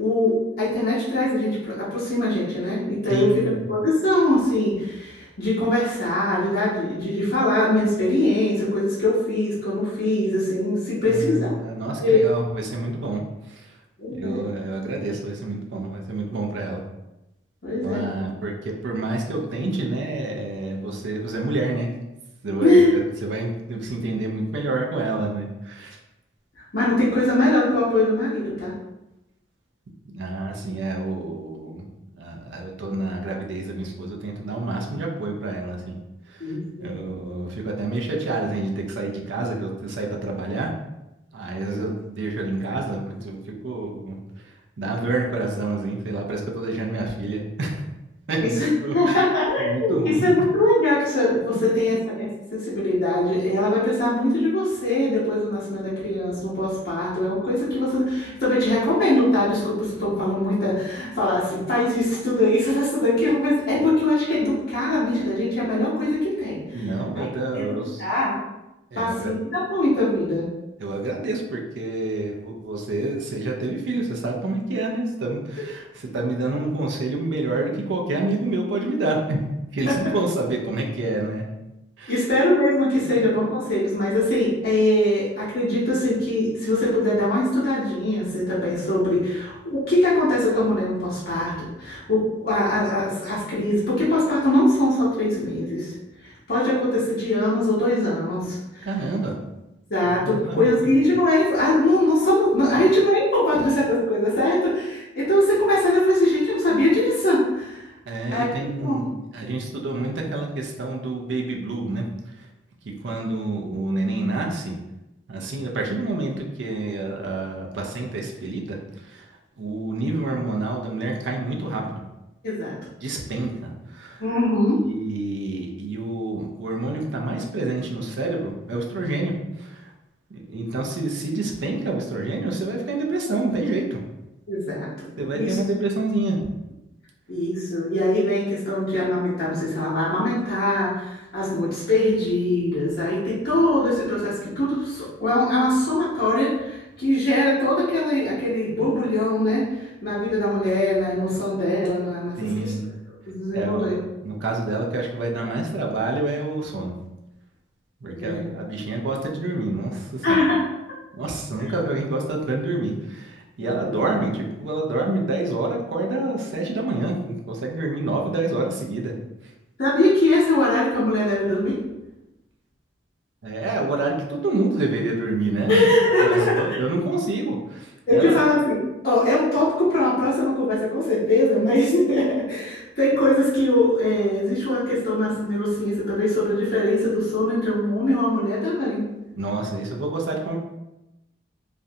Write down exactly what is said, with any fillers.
o, a internet traz a gente, aproxima a gente, né? Então eu fico à Sim. disposição, assim, de conversar, de, dar, de, de falar da minha experiência, coisas que eu fiz, que eu não fiz, assim, se precisar. Ah, nossa, que E- legal, vai ser muito bom. Eu, é, eu agradeço, vai ser muito bom, vai ser muito bom para ela. pois é. Ela- Porque por mais que eu tente, né, é, você, você é mulher, né? Você vai, você vai se entender muito melhor com ela, né? Mas não tem coisa melhor do que o apoio do marido, tá? Ah, sim, é o. a- Eu tô na gravidez da minha esposa, eu tento dar o máximo de apoio para ela, assim. Isso. Eu fico até meio chateado, assim, de ter que sair de casa, que eu eu saio para trabalhar. Aí às vezes eu deixo ela em casa, mas eu fico. Dá uma dor no coração, assim, sei lá, parece que eu tô deixando minha filha. É Isso, muito, é muito isso é ruim. muito legal que você você tem essa, essa sensibilidade. Ela vai precisar muito de você depois do nascimento da criança, no pós-parto. É uma coisa que você também te recomendo, tá? Desculpa se estou falando muito, falar assim, faz isso, estuda isso, faz tudo aquilo, mas é porque eu acho que educar a mente da gente é a melhor coisa que tem. Não, eu, Aí, eu, educar eu, agra- facilita muito a vida. eu agradeço, porque vo- você, você já teve filho, você sabe como é que é, né? Você tá, você tá me dando um conselho melhor do que qualquer amigo meu pode me dar. Que eles não vão saber como é que é, né? Espero mesmo que seja bons conselhos, mas assim, é, acredito assim que se você puder dar uma estudadinha assim, também sobre o que que acontece com a mulher no pós-parto, o- a- a- as, as crises, porque pós-parto não são só três meses, pode acontecer de anos ou dois anos, Caramba, exato, caramba. coisas que a gente não é, ah, não, não somos, não- a gente não é informado de certas coisas, certo? Então você começa a ver e fala assim, gente, eu não sabia disso. É, e Aí, bom, tem. A gente estudou muito aquela questão do baby blue, né? Que quando o neném nasce, assim, a partir do momento que a, a placenta é expelida, o nível hormonal da mulher cai muito rápido, exato. despenca. Uhum. E, e o, o hormônio que está mais presente no cérebro é o estrogênio. Então, se, se despenca o estrogênio, você vai ficar em depressão, não tem jeito. Exato. Você vai ter uma Isso. depressãozinha. Isso. E aí vem a questão de amamentar, não sei se ela vai amamentar, as noites perdidas, aí tem todo esse processo que tudo so- é um- é uma somatória que gera todo aquele, aquele borbulhão, né, na vida da mulher, na emoção dela, na- nessas Sim. questões todas É, o, desenvolver. no caso dela, que eu acho que vai dar mais trabalho é o sono. Porque a, É. a bichinha gosta de dormir. Nossa Senhora. Nossa, nunca vi alguém que gosta tanto de dormir. E ela dorme, tipo, ela dorme dez horas, acorda às sete da manhã. Consegue dormir nove dez horas seguidas. Sabia que esse é o horário que a mulher deve dormir? É o horário que todo mundo deveria dormir, né? Mas eu, eu não consigo. Eu te Ela, falo assim, ó, é um tópico para uma próxima conversa, com certeza, mas tem coisas que o- é, existe uma questão na neurociência também sobre a diferença do sono entre um homem e uma mulher também. nossa, isso eu vou gostar de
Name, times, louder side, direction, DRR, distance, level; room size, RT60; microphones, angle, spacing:
voice 1, 0.0-11.6 12.0-12.2 14.0-14.4 17.6-18.1 22.6-23.0 26.7-28.7 36.4-36.9 48.4-66.8 67.2-67.3 67.5-67.6 68.0-68.4 69.0-70.5 79.9-80.0 82.1-95.9 96.5-98.8 99.9-107.8 108.3-108.5 108.8-109.0 122.4-122.7 124.2-124.8 134.5-135.6 137.3-152.7 153.3-154.0 158.2-158.4 160.2-160.6 163.6-164.0 169.8-171.8 175.7-176.6 178.1-178.8 179.0-189.0, left 1 dB, 60° left, -10 dB, 0.7 m, -22 dB
voice 2, 3.1-3.6 11.1-13.7 14.1-16.8 17.8-21.9 22.4-26.0 30.0-31.9 32.2-35.9 36.3-40.7 41.3-44.5 44.8-47.8 48.3-49.3 49.6-50.3 66.7-68.1 68.9-69.3 70.8-79.5 79.7-81.4 82.0-82.3 83.0-83.2 98.9-99.4 100.1-100.9 103.5-103.6 108.1-112.1 112.4-112.5 113.0-114.8 115.3-119.3 119.6-122.0 123.0-124.3 124.8-129.9 130.3-134.0 135.2-136.4 151.3-151.4 152.4-152.9 153.5-156.9 158.0-160.4 161.2-169.1 169.4-169.5 173.4-175.9 176.2-178.4 189.4-190.6, right 2 dB, 85° right, 0 dB, 0.5 m, -28 dB
2.4 x 2.1 x 2.7 m, 0.94 s
head